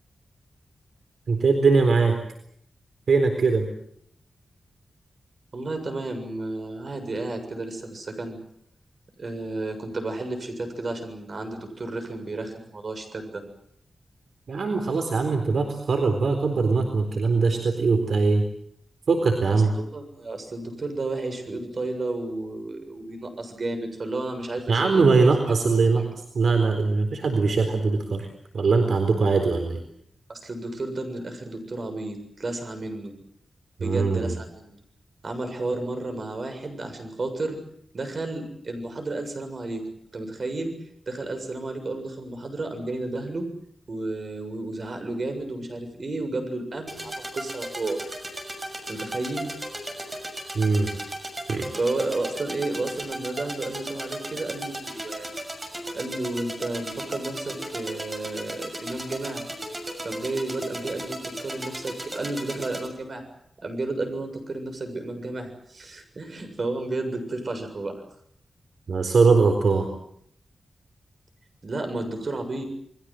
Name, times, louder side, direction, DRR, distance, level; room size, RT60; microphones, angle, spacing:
voice 1, 1.3-2.2 3.1-3.7 14.5-18.4 19.1-19.7 24.7-28.3 28.5-29.8 33.8-34.3 50.5-50.9 51.5-51.7 68.9-69.9, right 4 dB, 70° right, 5 dB, 4.0 m, -21 dB
voice 2, 5.5-8.4 9.2-13.4 19.8-25.3 30.3-33.1 33.8-34.8 35.2-37.6 37.9-39.8 40.1-40.8 41.1-43.5 43.9-48.0 48.9-49.5 51.8-55.3 55.9-59.4 60.0-63.2 63.6-68.0 71.6-72.6, right 2 dB, 50° right, 6 dB, 7.2 m, -32 dB
sound 1, 46.9-62.9, right 1 dB, 20° right, 6.5 m, -36 dB
29.5 x 21.5 x 7.7 m, 0.70 s
wide cardioid pair, 115°, 0 cm